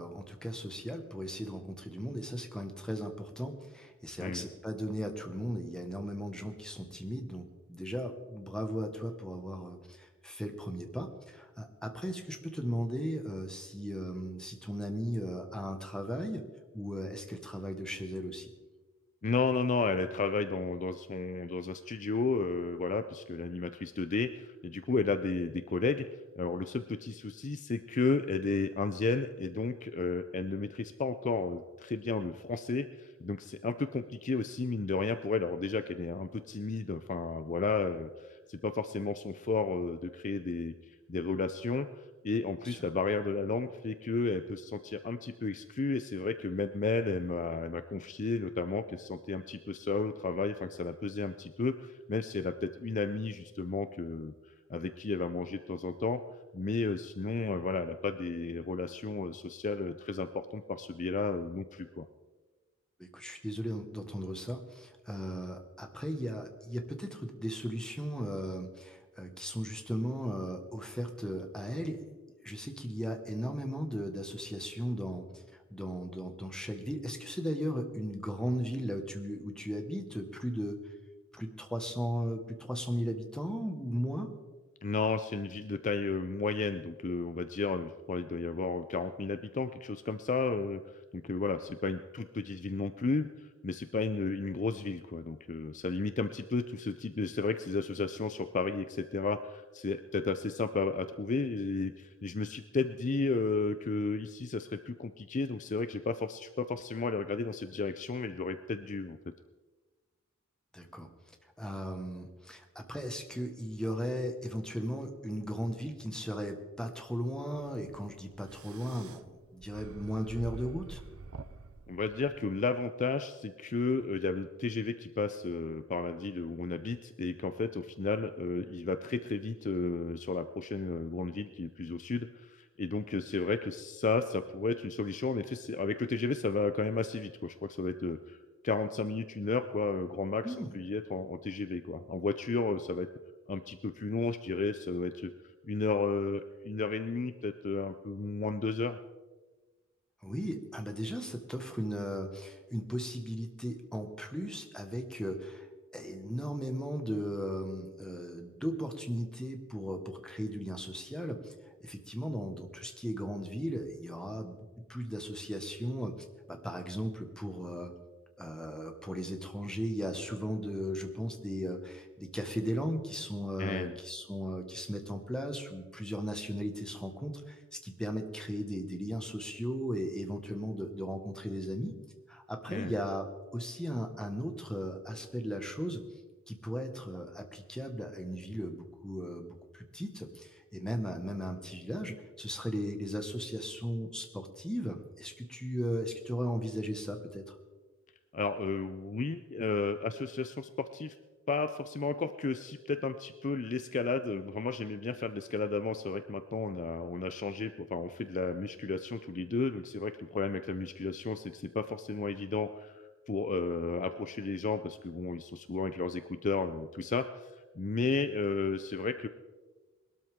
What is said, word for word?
en tout cas social, pour essayer de rencontrer du monde et ça, c'est quand même très important et c'est vrai que Mmh. c'est pas donné à tout le monde et il y a énormément de gens qui sont timides donc déjà, bravo à toi pour avoir, heu, fait le premier pas. A après, est-ce que je peux te demander, heu, si, hem, si ton amie, heu, a un travail ou, heu, est-ce qu'elle travaille de chez elle aussi? Non, non, non, elle, elle travaille dans dans son dans un studio, heu, voilà, puisqu'elle est animatrice deux D et du coup, elle a des des collègues. Alors le seul petit souci, c'est qu'elle est indienne et donc heu, elle ne maîtrise pas encore, heu, très bien le français. Donc c'est un peu compliqué aussi, mine de rien, pour elle. Alors déjà qu'elle est un peu timide, enfin voilà, heu, c'est pas forcément son fort, heu, de créer des des relations et en Bien plus, sûr. la barrière de la langue fait qu'elle peut se sentir un petit peu exclue et c'est vrai que même elle, elle m'a elle m'a confié notamment qu'elle se sentait un petit peu seule au travail, enfin que ça la pesait un petit peu, même si elle a peut-être une amie justement que avec qui elle va manger de temps en temps. Mais heu, sinon, heu, voilà, elle a pas des relations, heu, sociales, heu, très importantes par ce biais-là, heu, non plus, quoi. Bah, écoute, je suis désolé d'en d'entendre ça. Heu, après il y a il y a peut-être des solutions, heu heu, qui sont justement, heu, offertes, heu, à elle. Je sais qu'il y a énormément de d'associations dans dans dans dans chaque ville. Est-ce que c'est d'ailleurs une grande ville là où tu où tu habites? Plus de plus de trois cents, heu, plus de trois cent mille habitants ou moins? Non, c'est une ville de taille, heu, moyenne, donc heu, on va dire, heu, je crois il doit y avoir quarante mille habitants, quelque chose comme ça, heu, donc heu, voilà, c'est pas une toute petite ville non plus, mais c'est pas une, une grosse ville, quoi, donc heu, ça limite un petit peu tout ce type de c'est vrai que ces associations sur Paris et cetera, c'est peut-être assez simple à à trouver et et je me suis peut-être dit, heu, qu'ici ça serait plus compliqué, donc c'est vrai que j'ai pas forc je suis pas forcément allé regarder dans cette direction, mais j'aurais peut-être dû, en fait. D'accord. Hem, après, est-ce qu'il y aurait éventuellement une grande ville qui ne serait pas trop loin? Et quand je dis pas trop loin, on dirait moins d'une heure de route? On va dire que l'avantage, c'est que, heu, il y a le T G V qui passe, heu, par la ville où on habite et qu'en fait, au final, heu, il va très, très vite, heu, sur la prochaine, heu, grande ville qui est plus au sud et donc heu, c'est vrai que ça, ça pourrait être une solution. En effet, c'est avec le T G V, ça va quand même assez vite, quoi. Je crois que ça va être, heu, quarante-cinq minutes, une heure, quoi, heu, grand max, on Mmh, peut y être en en T G V, quoi. En voiture, heu, ça va être un petit peu plus long, je dirais, ça va être, une heure, heu, une heure et demie, peut-être, heu, un peu moins de deux heures. oui, ah bah, déjà, ça t'offre une, heu, une possibilité en plus avec, heu, énormément de, hem, heu, d'opportunités pour, heu, pour créer du lien social. Effectivement, dans dans tout ce qui est grande ville, il y aura beaucoup plus d'associations, heu, bah, par exemple pour, heu heu, pour les étrangers, il y a souvent de je pense des, heu, des cafés des langues qui sont, heu, Mmh. qui sont, heu, qui se mettent en place où plusieurs nationalités se rencontrent, ce qui permet de créer des des liens sociaux et éventuellement de de rencontrer des amis. Après, il y Mmh. a aussi un un autre, heu, aspect de la chose qui pourrait être, heu, applicable à une ville, beaucoup, heu, beaucoup plus petite et même à même à un petit village, ce seraient les les associations sportives. Est-ce que tu, heu, est-ce que tu aurais envisagé ça peut-être? Alors, heu, oui, heu, association sportive, pas forcément encore, que si, peut-être un petit peu l'escalade. Vraiment, j'aimais bien faire de l'escalade avant. C'est vrai que maintenant on a on a changé pour enfin, on fait de la musculation tous les deux. Donc c'est vrai que le problème avec la musculation, c'est que c'est pas forcément évident pour, heu, approcher les gens parce que bon, ils sont souvent avec leurs écouteurs, heu, tout ça. Mais, heu, c'est vrai que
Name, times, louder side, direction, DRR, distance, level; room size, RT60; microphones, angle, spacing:
voice 1, 0.0-16.4 16.7-18.5 42.6-42.8 63.0-72.0 72.4-80.8 81.3-84.3 110.7-111.1 111.6-121.0 140.4-140.7 150.2-155.7 155.9-161.5 161.8-164.6 164.9-166.1 166.5-167.9 168.4-182.0 182.3-186.0 186.5-197.5, equal, 5° left, 4 dB, 1.5 m, -37 dB
voice 2, 19.2-26.1 26.4-40.7 41.1-54.3 54.7-56.2 56.5-62.1 84.8-109.2 121.9-138.4 138.6-143.1 143.5-145.3 145.6-149.0 173.6-174.0 182.7-182.9 198.3-201.1 201.5-217.5 217.8-219.3, left 4 dB, 35° left, 11 dB, 0.5 m, -33 dB
sound 1, 117.5-122.7, right 4 dB, 90° right, 0.7 m, -48 dB
21.5 x 12.5 x 3.7 m, 1.3 s
head